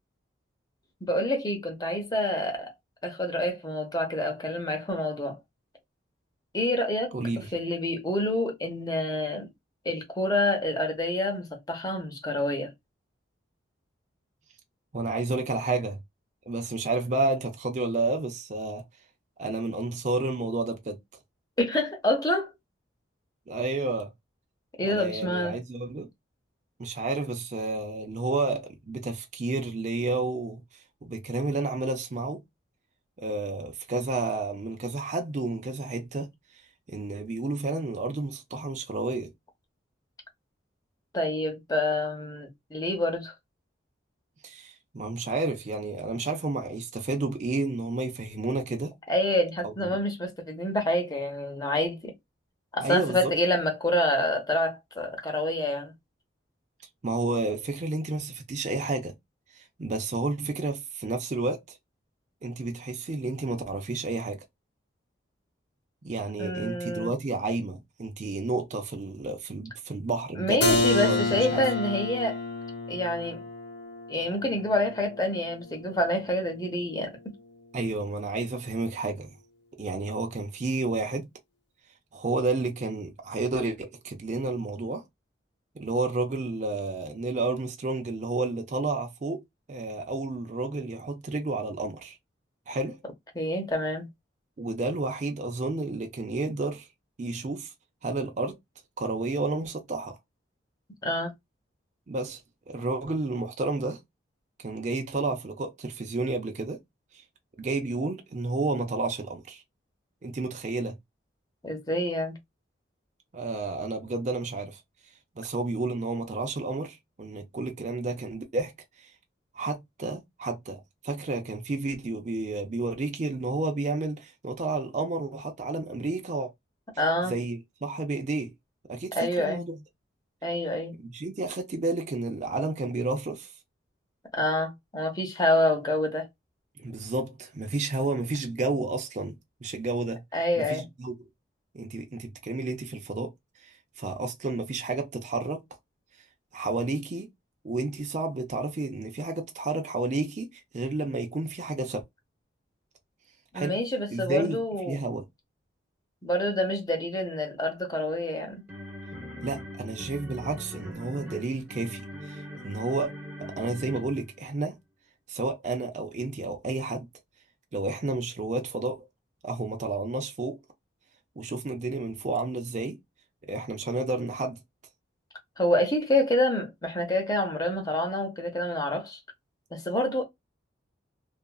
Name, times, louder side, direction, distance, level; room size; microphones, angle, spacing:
voice 1, 1.0-2.7 3.0-5.4 6.5-7.1 7.5-9.5 9.8-12.7 21.6-22.5 24.8-25.6 41.1-43.3 49.1-52.1 52.7-55.9 66.4-67.1 70.4-72.4 72.9-73.4 74.1-77.3 93.3-94.1 101.0-101.3 111.6-112.4 127.0-127.3 129.2-129.6 130.4-131.0 134.3-136.3 140.3-140.9 153.5-155.0 156.2-158.6 175.6-179.2 179.7-180.2, left 1 dB, 20° left, 0.7 m, -27 dB
voice 2, 7.1-7.5 14.9-16.0 16.5-18.8 19.4-21.0 23.5-24.1 24.8-26.1 26.8-32.4 33.2-36.3 36.9-39.3 44.4-48.9 49.6-49.7 52.8-53.3 57.0-59.1 59.5-61.8 62.4-64.4 66.0-71.2 71.5-71.6 77.7-79.3 79.8-81.3 82.1-85.0 85.8-89.4 89.7-92.2 92.7-93.0 94.6-96.9 97.2-97.7 98.0-98.6 99.0-100.2 102.1-102.4 102.7-104.0 104.6-106.8 107.6-109.6 110.2-110.9 113.3-114.8 115.4-118.7 119.0-119.1 119.5-126.5 127.3-128.5 128.9-129.8 131.0-133.5 136.8-139.3 139.6-140.2 140.6-141.1 141.7-143.3 143.6-145.6 146.5-147.3 147.6-152.0 153.5-153.8 154.1-154.6 154.9-155.2 159.4-163.1 163.4-164.8 165.3-167.1 167.7-169.1 169.4-170.6 171.4-173.0 173.4-174.6, right 3 dB, 40° right, 0.4 m, -31 dB
Keyboard (musical), 70.6-76.2, left 2 dB, 65° left, 0.8 m, -29 dB
sound 1, 158.1-164.5, equal, 10° right, 0.8 m, -41 dB
2.7 x 2.5 x 2.3 m
head